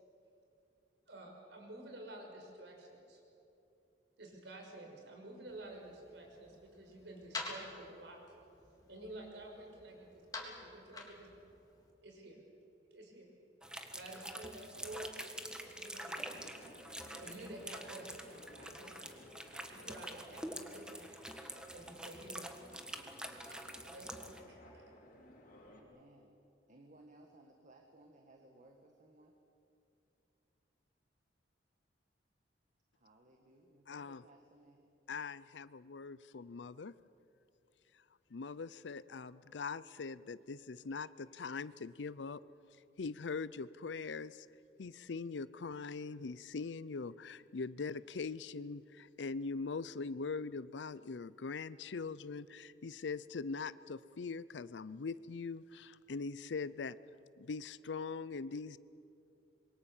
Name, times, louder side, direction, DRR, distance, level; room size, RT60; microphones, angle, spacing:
voice 1, 1.1-3.2 4.2-8.3 8.9-11.3 12.0-12.4 12.9-13.3 13.9-16.5 17.2-19.1 19.7-21.3 21.7-22.7 23.2-24.9, right 1 dB, 70° right, 1 dB, 5.7 m, -51 dB
sound 1, 5.5-11.9, left 3 dB, 20° left, 3.5 m, -49 dB
sound 2, 13.6-24.4, right 1 dB, 5° right, 1.6 m, -47 dB
sound 3, 16.2-25.8, left 1 dB, 50° left, 4.2 m, -58 dB
voice 2, 25.6-26.4 26.7-29.3 33.0-34.9, right 1 dB, 45° right, 3 dB, 1.9 m, -62 dB
voice 3, 33.9-34.2 35.1-36.9 38.3-42.4 43.0-44.5 44.8-57.0 57.4-58.8, left 4 dB, 75° left, 17 dB, 0.6 m, -42 dB
26.0 x 22.5 x 7.2 m, 2.8 s
head